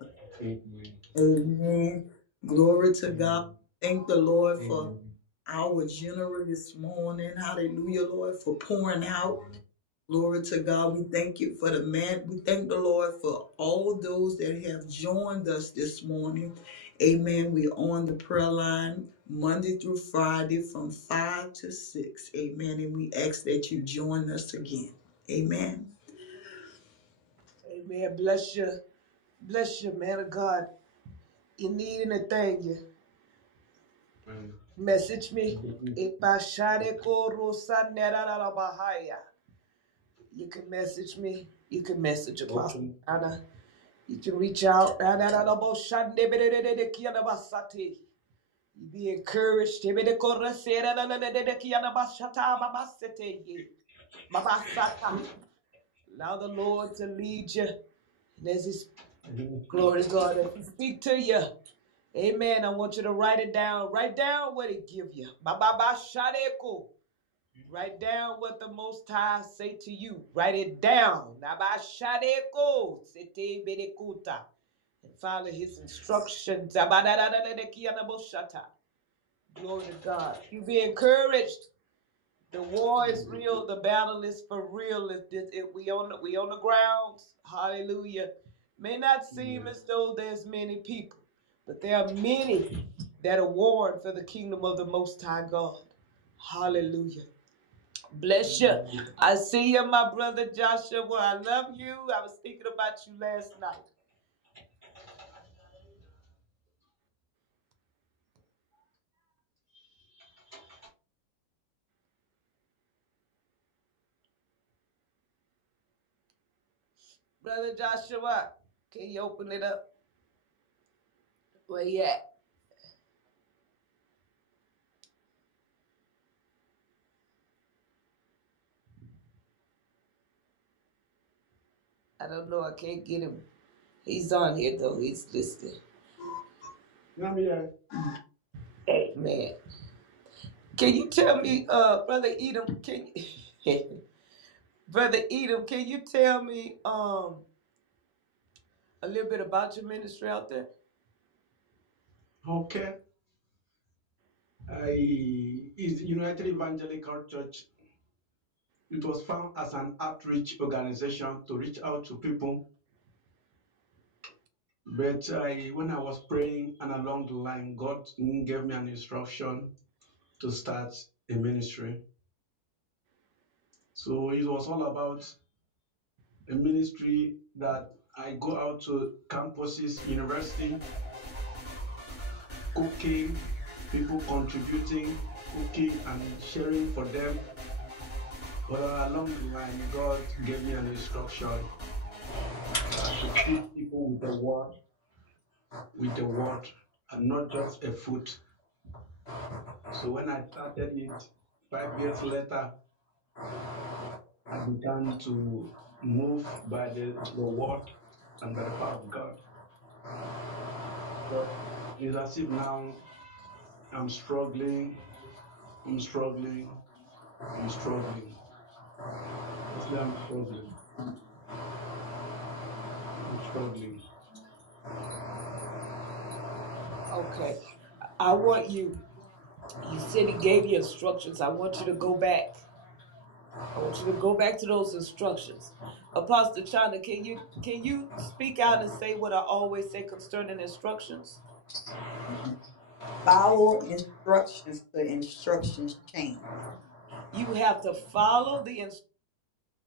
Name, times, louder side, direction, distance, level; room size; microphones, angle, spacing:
voice 1, 0.2-1.2 3.0-3.4 4.6-5.1 9.2-9.6 34.3-34.5 35.4-36.0 36.7-36.8 42.5-42.9 45.0-45.2 53.9-55.3 56.5-56.7 59.0-60.5 67.5-67.7 75.4-75.5 75.9-76.1 79.6-80.5 80.8-80.9 82.5-83.4 89.3-89.7 92.2-92.8 98.4-98.8 104.8-105.9 110.1-110.8 137.2-137.7 152.4-153.0 154.6-157.6 158.9-162.6 164.2-164.3 164.9-169.7 170.4-171.0 171.3-172.0 173.9-175.3 176.5-177.3 177.5-177.8 178.1-180.8 182.7-183.3 183.9-185.2 185.5-187.4 188.7-191.7 192.9-193.6 193.9-194.8 195.9-196.7 197.1-198.4 199.9-201.1 201.7-202.7 203.5-203.6 204.0-204.1 204.5-205.7 206.0-207.8 208.4-209.3 211.3-211.4 212.0-216.8 217.5-218.3 219.7-220.7 223.1-224.1 226.8-227.0 245.6-245.7, right 1 dB, 40° right, 0.7 m, -33 dB
voice 2, 1.1-2.0 2.4-3.4 3.8-4.9 5.5-9.5 10.1-24.9 25.3-25.9 26.1-26.8 136.2-136.4 137.9-138.2 242.4-242.5 243.3-246.6, left 5 dB, 75° left, 1.1 m, -28 dB
voice 3, 27.6-28.8 29.4-30.6 31.6-32.8 34.8-35.5 36.0-39.2 40.3-41.4 41.7-42.7 43.1-43.4 44.1-47.9 48.8-52.9 53.2-53.6 54.3-55.2 56.1-57.7 58.4-58.8 59.7-61.5 62.1-66.8 67.7-74.4 75.2-78.6 79.6-81.6 82.5-87.1 87.4-88.3 88.8-91.0 91.7-92.6 93.2-95.7 96.4-97.2 98.1-102.5 102.8-103.8 117.4-118.5 119.0-119.8 121.7-122.2 132.2-133.4 134.1-135.8 138.9-139.8 140.4-140.5 140.8-144.0 144.9-147.4 149.0-150.6 227.1-227.5 228.2-228.9 229.9-232.4 233.8-235.6 236.1-241.2 247.3-249.0, right 6 dB, 80° right, 1.2 m, -28 dB
sound 1, 180.0-193.5, right 1 dB, 20° left, 0.8 m, -38 dB
voice 4, 192.3-193.5 195.7-195.8 196.1-196.5 197.6-197.7 199.3-200.0 201.8-202.2 203.4-204.2 204.5-204.6 206.5-206.6 207.2-207.3 208.5-208.9 210.0-211.9 217.4-218.1 218.8-220.2 220.9-221.2 221.5-223.7 224.3-224.4 224.8-227.5 228.3-228.5 229.6-230.6 231.7-231.8 233.5-234.2 235.8-235.9 238.1-238.3 238.7-239.0 241.7-242.5 243.0-243.3 246.4-246.8 247.1-247.5, left 1 dB, 50° left, 0.8 m, -38 dB
3.3 x 2.1 x 2.7 m
omnidirectional pair, 1.9 m